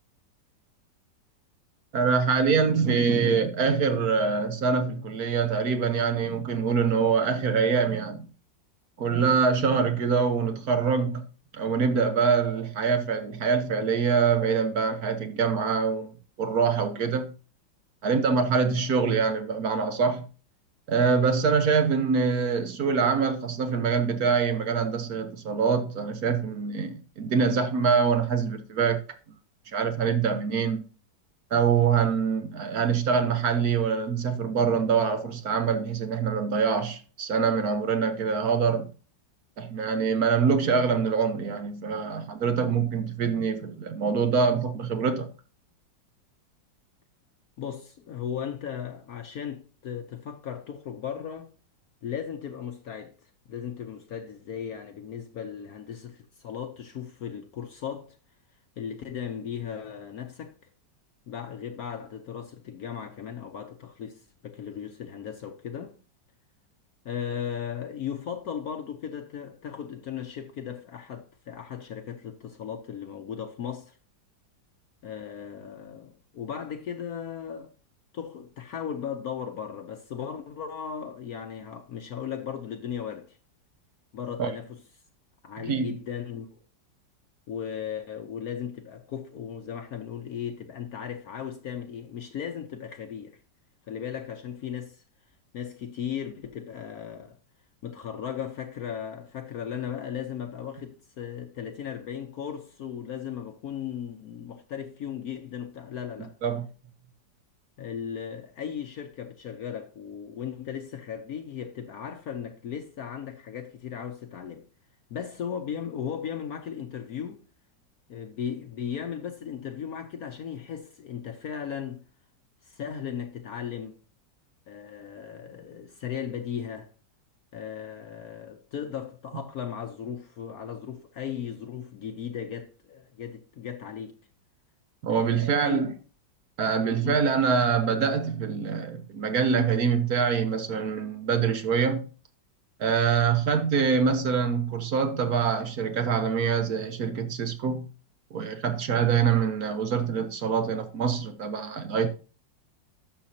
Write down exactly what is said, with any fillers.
أنا حاليا في آخر آه، سنة في الكلية تقريبا، يعني ممكن نقول إن هو آخر أيام يعني. كلها شهر كده ونتخرج، أو نبدأ بقى الحياة فع- الحياة الفعلية بعيدا بقى عن حياة الجامعة والراحة وكده. هنبدأ مرحلة الشغل يعني بمعنى أصح. آه، بس أنا شايف إن سوق العمل خاصة في المجال بتاعي، مجال هندسة الاتصالات، أنا شايف إن الدنيا زحمة وأنا حاسس بارتباك. مش عارف هنبدأ منين، أو هن... هنشتغل محلي ولا نسافر بره ندور على فرصة عمل، بحيث إن إحنا ما نضيعش سنة من عمرنا كده هدر. إحنا يعني ما نملكش أغلى من العمر يعني، فحضرتك ممكن تفيدني في الموضوع ده بحكم خبرتك. بص، هو انت عشان ت- تفكر تخرج بره لازم تبقى مستعد. لازم تبقى مستعد ازاي؟ يعني بالنسبة لهندسة الاتصالات تشوف الكورسات اللي تدعم بيها نفسك بع- غير بعد دراسة الجامعة كمان او بعد تخليص بكالوريوس الهندسة وكده. آه، يفضل برضو كده ت- تاخد انترنشيب كده في احد في احد شركات الاتصالات اللي موجودة في مصر. آه، وبعد كده تخ... تحاول بقى تدور بره، بس بره يعني ه- مش هقول لك برضو للدنيا وردي. بره آه، التنافس عالي أكيد. جدا، و... ولازم تبقى كفء، وزي ما احنا بنقول ايه، تبقى انت عارف عاوز تعمل ايه، مش لازم تبقى خبير. خلي بالك، عشان في ناس ناس كتير بتبقى متخرجة فاكرة فاكرة ان انا بقى لازم ابقى واخد س- تلاتين اربعين كورس، ولازم ابقى اكون محترف فيهم جدا وبتاع. لا لا لا. بالظبط. ال- اي شركة بتشغلك و... وانت لسه خريج، هي بتبقى عارفة انك لسه عندك حاجات كتير عاوز تتعلمها. بس هو بيعمل وهو بيعمل معاك الانترفيو، بي بيعمل بس الانترفيو معاك كده عشان يحس انت فعلا سهل انك تتعلم، آه، سريع البديهة، آه، تقدر تتأقلم على الظروف على ظروف اي ظروف جديدة جت جت جت عليك. هو آه، في بالفعل آه، بالفعل أنا بدأت في ال- في المجال الأكاديمي بتاعي مثلا من بدري شوية. آه، خدت مثلا كورسات تبع الشركات العالمية زي شركة سيسكو، وخدت شهادة هنا من وزارة الاتصالات هنا في مصر تبع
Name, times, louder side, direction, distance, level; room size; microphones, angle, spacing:
voice 1, 1.9-8.3 9.0-11.2 11.5-16.1 16.4-17.3 18.0-20.3 20.9-29.0 29.7-30.8 31.5-38.9 39.6-45.3 84.4-84.5 85.7-85.9 106.4-106.7 135.0-135.9 136.6-142.1 142.8-147.9 148.3-152.1, right 6 dB, 60° right, 1.2 m, -24 dB
voice 2, 47.6-51.5 52.0-58.1 58.8-60.5 61.3-66.0 67.0-74.0 75.0-77.7 78.1-83.4 84.1-84.8 85.4-86.6 87.5-93.4 93.9-95.0 95.5-97.4 97.8-106.3 107.8-114.7 115.1-117.4 118.1-122.0 122.6-124.0 124.7-126.9 127.5-134.2 135.1-135.8 137.0-137.2, left 8 dB, 60° left, 1.1 m, -36 dB
11.5 x 6.8 x 2.8 m
omnidirectional pair, 2.0 m